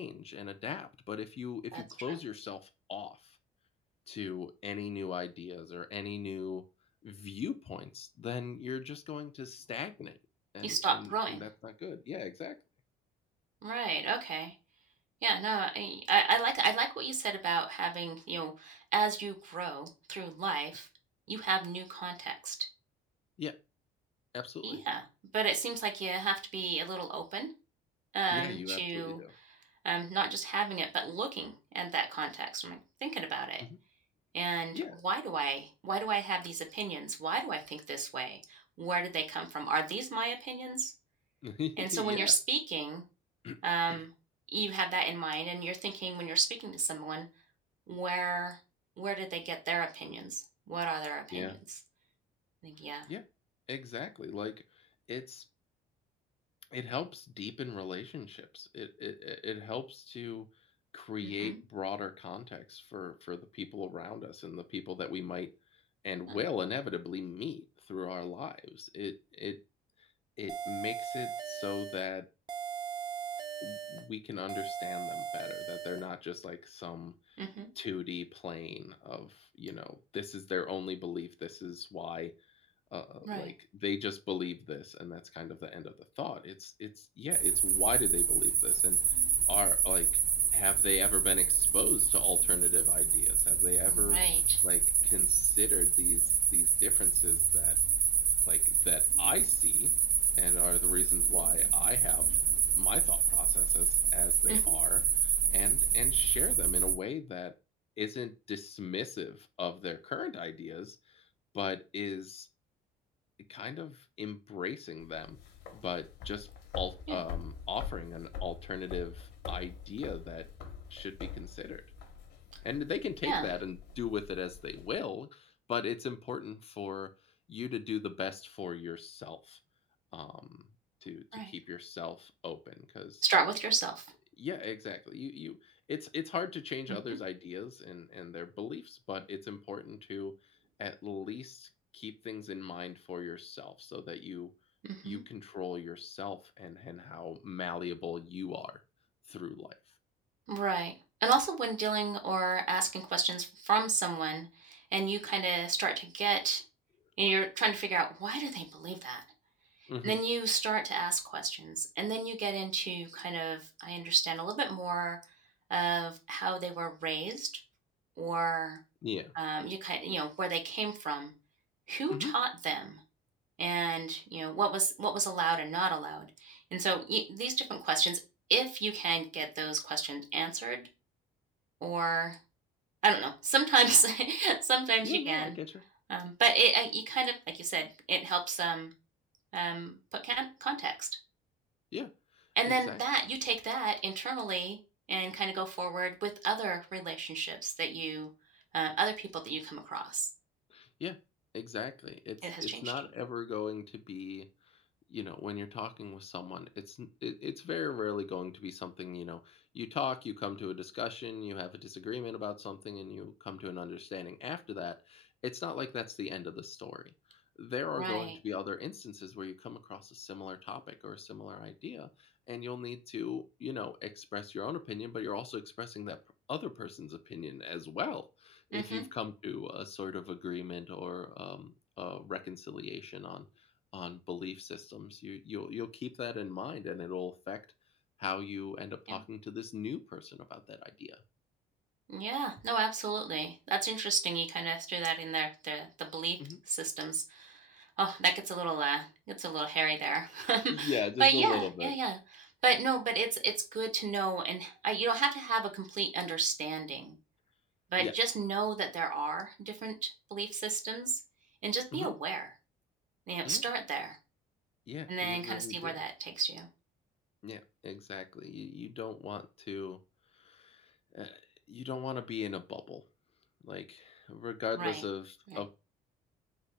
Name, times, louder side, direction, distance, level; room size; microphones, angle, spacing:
voice 1, 0.0-3.4 4.1-6.6 7.0-10.1 10.5-12.6 23.4-23.5 24.3-24.8 28.3-29.3 33.6-33.8 34.5-35.0 41.4-42.3 43.4-43.6 43.9-44.0 51.3-51.6 53.1-53.3 53.7-55.4 56.7-60.5 60.9-69.6 70.0-70.1 70.4-72.3 73.6-77.5 77.8-82.3 82.9-89.2 89.5-90.2 90.5-94.2 94.6-97.8 98.5-99.9 100.3-102.4 102.7-107.5 108.0-111.3 111.5-112.5 113.5-115.4 115.7-116.5 116.8-120.5 120.9-121.8 122.6-127.1 127.5-129.6 130.1-130.6 131.0-133.2 134.4-140.3 140.8-144.5 145.0-148.8 149.3-149.7 159.9-160.1 169.0-169.3 172.1-172.3 185.0-185.7 191.9-193.0 200.7-201.2 201.5-204.5 204.7-204.8 205.1-226.2 226.5-233.7 233.9-237.6 238.2-241.2 246.4-246.6 250.7-251.9 258.0-258.1 261.9-262.1 263.4-263.7 264.9-266.0 267.4-270.0 270.3-271.4 271.7-273.0 273.6-275.7, left 7 dB, 35° left, 0.4 m, -40 dB
voice 2, 1.7-2.2 10.6-11.4 13.6-14.5 15.2-20.9 21.3-22.5 24.6-25.0 25.3-27.5 28.1-29.2 29.8-33.6 34.3-40.9 41.8-43.0 43.6-44.1 44.5-47.3 47.9-48.6 49.0-50.4 50.7-51.5 52.6-53.1 61.2-61.6 66.2-66.3 77.4-77.7 83.2-83.5 93.9-94.6 104.5-104.6 117.1-117.2 123.2-123.5 131.3-131.5 133.2-134.0 144.9-145.2 150.5-156.6 157.2-159.2 160.0-165.2 165.7-167.5 168.2-168.8 169.3-171.3 171.9-173.0 173.6-178.2 178.5-180.9 181.8-182.4 183.0-185.5 186.1-188.9 189.5-190.0 190.2-191.1 192.6-194.8 195.1-198.3 198.7-200.3 202.4-202.8 218.0-218.4 228.7-229.0 239.1-239.2 242.1-246.4 246.7-257.2 257.9-261.2 261.6-262.5 263.3-264.2 265.1-266.7 274.8-275.0 275.5-275.6, right 5 dB, 50° right, 0.9 m, -32 dB
sound 1, 70.5-72.1 72.5-74.1 74.5-76.1, right 9 dB, 25° right, 0.5 m, -39 dB
sound 2, 87.3-107.0, right 8 dB, 75° right, 0.5 m, -27 dB
sound 3, 115.0-124.9, left 7 dB, 80° left, 0.8 m, -44 dB
3.8 x 2.2 x 3.3 m
cardioid pair, 110°, 17 cm